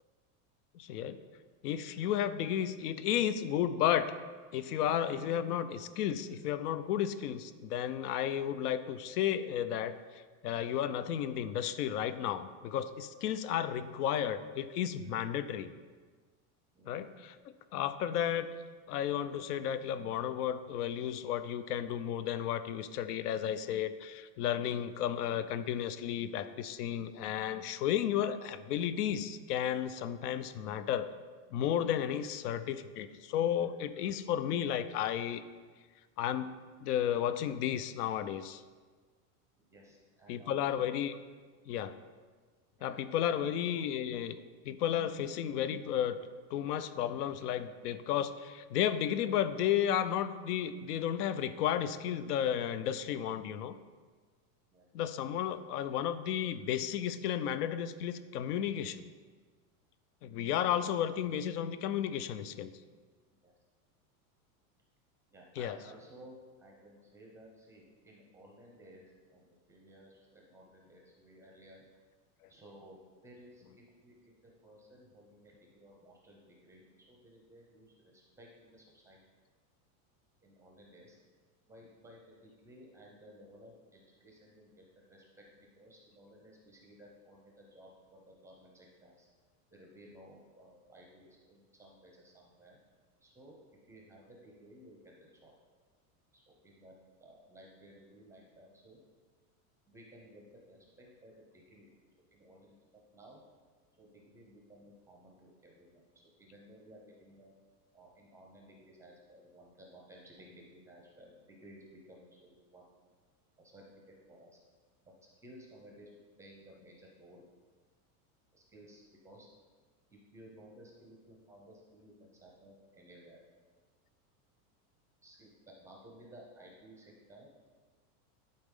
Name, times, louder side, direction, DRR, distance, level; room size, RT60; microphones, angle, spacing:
voice 1, 0.7-1.2 1.6-4.1 4.5-15.7 16.9-17.3 17.7-18.5 18.9-31.1 31.5-35.4 36.2-36.5 36.8-38.6 40.3-41.2 41.7-41.9 42.8-44.4 44.6-46.2 46.5-53.7 54.9-59.0 60.2-62.7 65.6-65.8, left 10 dB, 85° left, 13 dB, 0.6 m, -33 dB
voice 2, 39.6-40.9 42.8-43.9 54.7-54.9 63.4-63.5 65.3-69.0 69.3-71.8 72.5-79.2 80.4-81.2 81.7-89.3 89.7-92.8 93.2-93.6 93.9-95.1 95.4-95.5 96.3-96.9 97.2-99.0 99.9-101.9 102.3-102.8 103.1-103.4 104.0-107.5 107.9-113.0 113.6-114.6 115.0-115.1 115.4-116.1 116.4-117.4 118.5-119.5 120.1-122.1 122.4-123.4 125.2-127.7, equal, 5° right, -1 dB, 0.5 m, -56 dB
11.5 x 4.3 x 3.6 m, 1.4 s
supercardioid pair, 165°, 46 cm